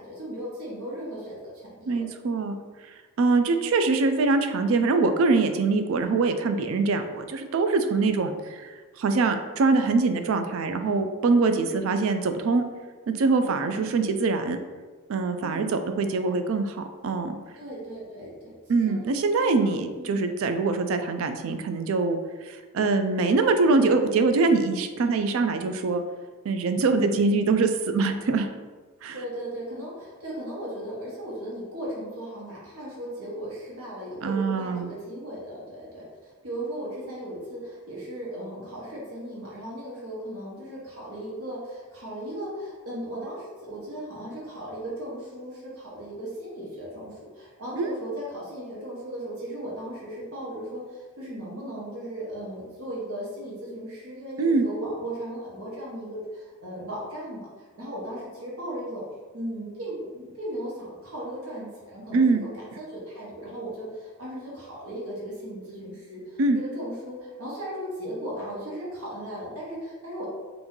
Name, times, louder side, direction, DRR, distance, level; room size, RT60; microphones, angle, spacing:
voice 1, 0.0-2.0 11.5-11.9 13.4-13.9 15.4-15.7 17.6-19.0 19.3-20.1 29.1-59.0 59.3-70.3, right 1 dB, 80° right, -5 dB, 1.2 m, -37 dB
voice 2, 1.9-2.6 3.2-12.6 13.1-14.6 15.1-17.4 18.7-22.2 22.5-26.0 26.4-28.5 29.0-29.2 34.2-34.9 47.8-47.9 54.4-54.7 62.1-62.4 66.4-66.6, right 3 dB, 65° right, 8 dB, 0.3 m, -23 dB
2.9 x 2.5 x 3.6 m, 1.4 s
head